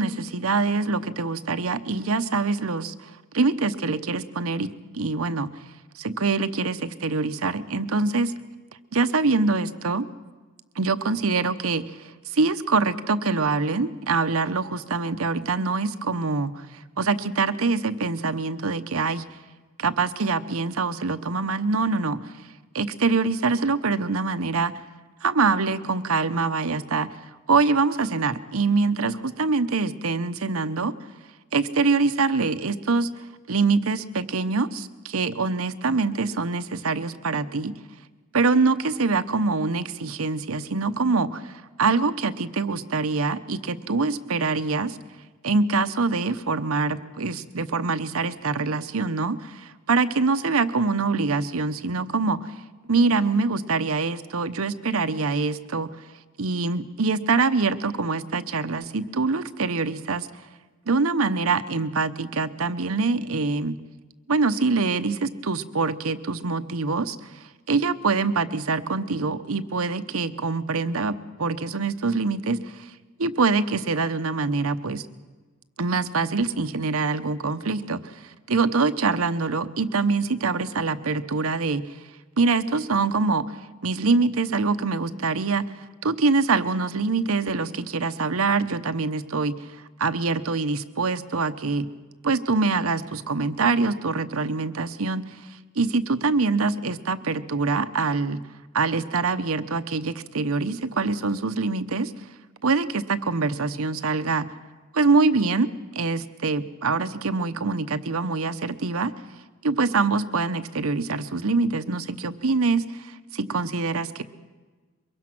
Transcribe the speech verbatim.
necesidades, lo que te gustaría y ya sabes los límites que le quieres poner y, y bueno, sé que le quieres exteriorizar. Entonces, ya sabiendo esto, yo considero que sí es correcto que lo hablen, hablarlo justamente ahorita no es como, o sea, quitarte ese pensamiento de que, ay, capaz que ya piensa o se lo toma mal. No, no, no. Exteriorizárselo, pero de una manera amable, con calma, vaya hasta, oye, vamos a cenar. Y mientras justamente estén cenando, exteriorizarle estos límites pequeños que honestamente son necesarios para ti, pero no que se vea como una exigencia, sino como algo que a ti te gustaría y que tú esperarías en caso de formar, pues, de formalizar esta relación, ¿no? Para que no se vea como una obligación, sino como, mira, a mí me gustaría esto, yo esperaría esto, y, y estar abierto como esta charla. Si tú lo exteriorizas de una manera empática, también le, eh, bueno, sí, le dices tus por qué, tus motivos, ella puede empatizar contigo y puede que comprenda por qué son estos límites y puede que se da de una manera, pues, más fácil sin generar algún conflicto. Digo, todo charlándolo, y también si te abres a la apertura de, mira, estos son como mis límites, algo que me gustaría, tú tienes algunos límites de los que quieras hablar, yo también estoy abierto y dispuesto a que pues tú me hagas tus comentarios, tu retroalimentación, y si tú también das esta apertura al, al estar abierto a que ella exteriorice cuáles son sus límites, puede que esta conversación salga pues muy bien, este, ahora sí que muy comunicativa, muy asertiva, y pues ambos puedan exteriorizar sus límites. No sé qué opines, si consideras que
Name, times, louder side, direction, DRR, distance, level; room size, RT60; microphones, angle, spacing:
voice 1, 0.0-5.5 6.0-8.3 8.9-10.1 10.8-11.8 12.3-16.6 17.0-19.2 19.8-22.3 22.7-24.7 25.2-27.1 27.5-30.9 31.5-33.1 33.5-37.8 38.3-45.0 45.4-52.5 52.9-55.9 56.4-60.3 60.9-63.8 64.3-67.2 67.7-72.8 73.2-75.0 75.8-81.8 82.4-83.5 83.8-85.7 86.0-89.5 90.0-91.9 92.2-95.3 95.8-98.4 98.7-102.1 102.6-104.5 104.9-109.1 109.6-114.2, right 4 dB, 80° right, 12 dB, 0.9 m, -24 dB
23.5 x 22.0 x 6.1 m, 1.3 s
head